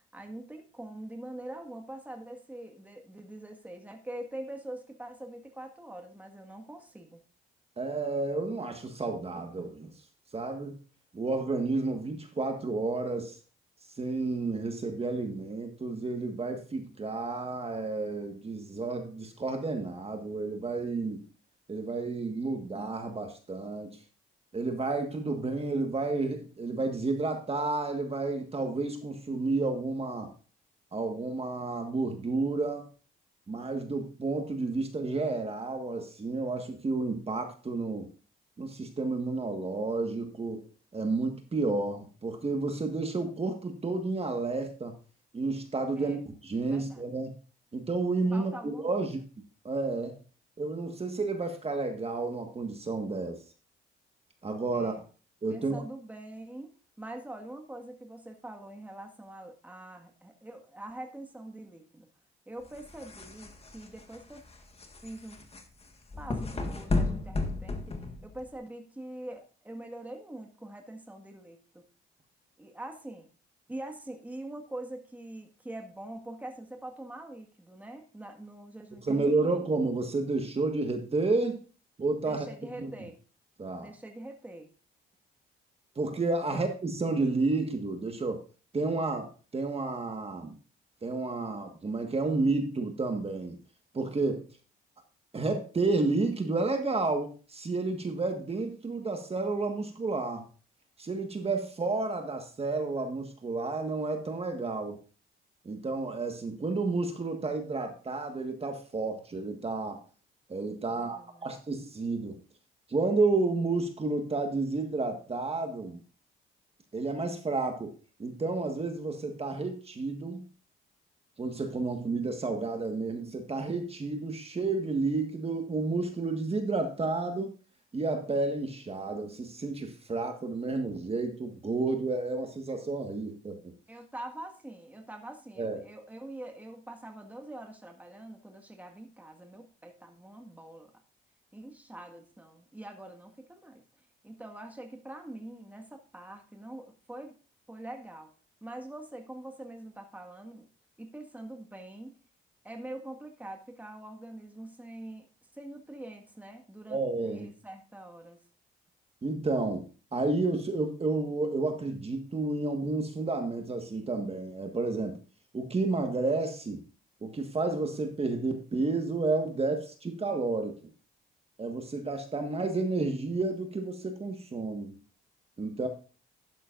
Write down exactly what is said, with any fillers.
Aí não tem como, de maneira alguma, passar desse, de, de dezesseis, né? Porque tem pessoas que passam vinte e quatro horas, mas eu não consigo. É, eu não acho saudável isso, sabe? O organismo vinte e quatro horas sem receber alimentos, ele vai ficar é, deso- descoordenado, ele vai, ele vai mudar bastante. Ele vai, tudo bem, ele vai, ele vai desidratar, ele vai talvez consumir alguma, alguma gordura, mas do ponto de vista geral, assim, eu acho que o impacto no, no sistema imunológico é muito pior, porque você deixa o corpo todo em alerta, em estado de É, emergência, verdade. né? Então, o Falta alguma coisa. imunológico, é, eu não sei se ele vai ficar legal numa condição dessa. É, Agora, eu tenho. pensando bem, mas olha, uma coisa que você falou em relação à à- eu- à retenção de líquido. Eu percebi que depois que eu fiz um passo de jejum intermitente, eu percebi que eu melhorei muito com retenção de líquido. E assim, e assim, e uma coisa que, que é bom, porque assim, você pode tomar líquido, né? Na- no jejum Você melhorou intermitente. como? Você deixou de reter ou está Deixei de retendo? reter. Tá. Deixei de reter. Porque a É, retenção de líquido, deixa eu, tem uma, tem uma, tem uma, como é que é um mito também. Porque reter líquido é legal se ele estiver dentro da célula muscular. Se ele estiver fora da célula muscular, não é tão legal. Então, é assim, quando o músculo está hidratado, ele está forte, ele está ele tá hum, abastecido. Quando o músculo está desidratado, ele é mais fraco. Então, às vezes, você está retido, quando você come uma comida salgada mesmo, você está retido, cheio de líquido, o músculo desidratado e a pele inchada. Você se sente fraco do mesmo jeito, gordo, é é uma sensação horrível. eu tava assim, eu tava assim, eu, É, eu, eu ia, eu passava doze horas trabalhando, quando eu chegava em casa, meu pé tava uma bola, inchada, eu disse, não, e agora não fica mais. Então, eu achei que pra mim, nessa parte, não foi, foi legal. Mas você, como você mesmo tá falando, e pensando bem, é meio complicado ficar o organismo sem, sem nutrientes, né? Durante é, certas horas. Então, aí eu, eu, eu, eu acredito em alguns fundamentos assim também. É, por exemplo, o que emagrece, o que faz você perder peso é o déficit calórico. É você gastar mais energia do que você consome. Então,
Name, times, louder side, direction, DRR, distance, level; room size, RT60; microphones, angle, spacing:
voice 1, 0.1-7.2 46.0-46.2 46.7-47.0 48.3-49.1 54.7-55.0 55.5-56.7 57.0-62.1 62.5-64.5 65.0-65.4 66.2-71.8 72.6-73.3 73.7-79.6 82.2-83.2 83.8-84.7 86.5-86.7 110.9-111.5 133.9-140.9 141.5-143.8 144.2-147.3 147.7-148.3 148.6-150.7 151.0-152.2 152.6-155.3 155.5-157.0 157.3-158.4, right 1 dB, 10° right, 3 dB, 1.7 m, -44 dB
voice 2, 7.8-9.9 10.3-10.8 11.1-13.4 14.0-21.2 21.7-23.9 24.5-30.3 30.9-32.9 33.5-38.1 38.6-40.7 40.9-44.9 45.3-47.3 47.7-49.2 49.6-50.2 50.6-53.4 54.4-54.9 55.4-55.8 79.0-81.6 82.0-82.5 82.8-82.9 83.6-83.9 85.9-88.4 88.7-90.5 91.0-93.6 93.9-94.4 95.3-100.4 101.0-105.0 105.6-110.0 110.5-112.4 112.9-116.0 116.9-117.9 118.2-120.4 121.4-127.5 127.9-133.7 135.6-135.8 156.9-157.5 159.2-159.8 160.1-165.2 165.5-166.8 167.2-170.7 171.6-175.0 175.6-175.9, right 3 dB, 30° right, 4 dB, 1.6 m, -31 dB
sound 1, 62.7-68.6, left 2 dB, 30° left, 1.7 m, -34 dB
11.5 x 10.0 x 2.6 m, 0.37 s
cardioid pair, 90°, 20 cm